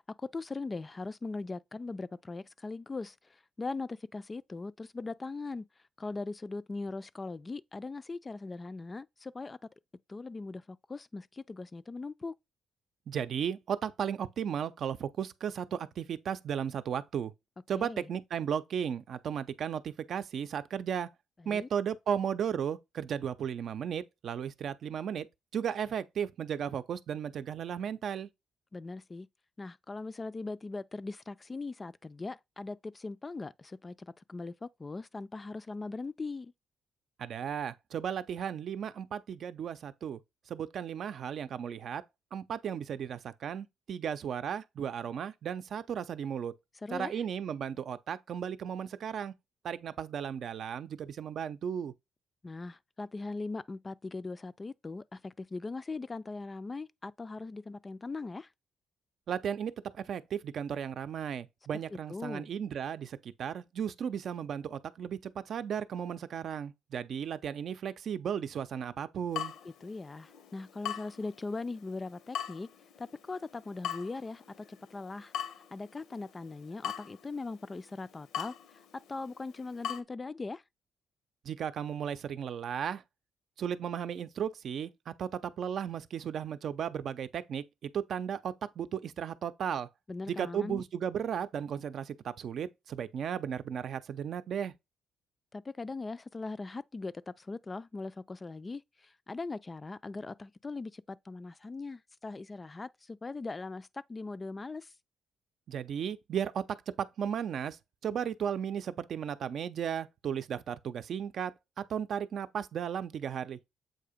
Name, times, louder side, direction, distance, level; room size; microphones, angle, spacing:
voice 1, 0.2-5.6 6.0-9.6 10.1-12.4 17.8-18.1 21.4-21.7 28.7-29.3 29.6-36.5 46.8-47.1 52.4-58.5 61.9-62.5 69.6-72.7 73.0-75.3 75.7-78.5 79.1-80.6 90.1-90.8 95.5-104.9, left 3 dB, 25° left, 0.4 m, -40 dB
voice 2, 13.1-17.3 17.7-21.1 21.5-25.3 25.5-28.3 37.2-40.2 40.5-42.0 42.3-46.5 46.9-49.3 49.6-51.9 59.3-69.5 81.4-83.0 83.6-89.9 90.3-94.7 105.7-106.6 107.0-107.8 108.0-111.5 111.8-113.7, right 8 dB, 60° right, 0.6 m, -35 dB
Water tap faucet / Drip, 69.3-80.0, left 9 dB, 80° left, 0.9 m, -43 dB
7.7 x 2.8 x 5.0 m
cardioid pair, 90°, 0 cm